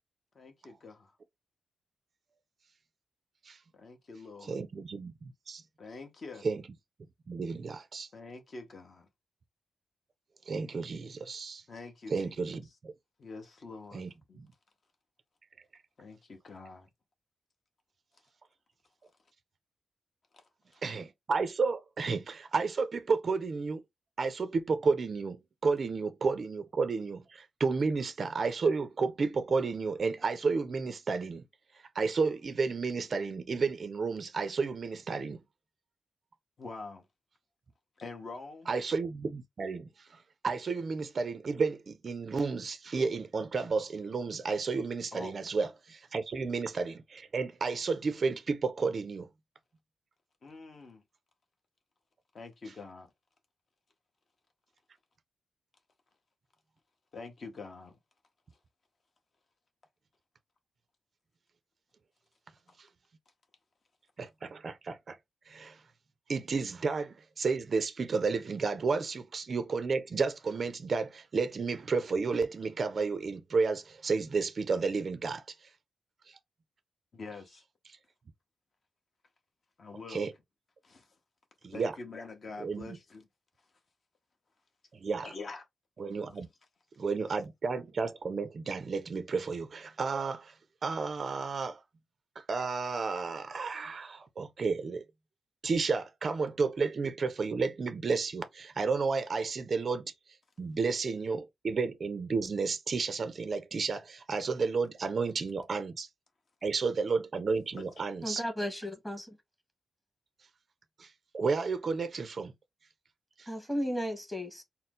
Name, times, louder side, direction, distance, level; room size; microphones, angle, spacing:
voice 1, 0.3-1.1 3.7-4.5 5.8-6.5 8.1-9.1 11.7-12.7 13.2-14.4 16.0-16.9 20.3-20.4 20.7-20.8 36.6-37.0 38.0-38.7 45.1-45.3 50.4-51.0 52.3-53.1 57.1-58.0 77.1-77.6 79.8-80.3 80.8-81.1 81.7-83.3 85.2-85.7 86.3-86.5 107.7-108.0, left 3 dB, 45° left, 1.0 m, -45 dB
voice 2, 4.4-5.6 6.4-6.6 7.3-8.1 10.5-11.6 12.1-12.9 13.9-14.1 14.4-14.5 20.8-23.8 24.2-25.4 25.6-31.4 32.0-35.4 38.7-39.9 40.4-49.3 64.2-65.2 65.5-65.8 66.3-75.4 80.1-80.3 81.6-81.9 82.6-83.0 84.9-85.3 86.0-86.5 87.0-90.5 90.8-91.8 92.4-95.0 95.6-100.1 100.6-106.1 106.6-108.4 111.0-111.1 111.3-112.5 113.4-113.5, right 4 dB, 45° right, 0.4 m, -32 dB
voice 3, 108.2-109.4 113.5-114.6, equal, 10° left, 1.1 m, -34 dB
4.2 x 2.0 x 3.7 m
wide cardioid pair, 135°, 0 cm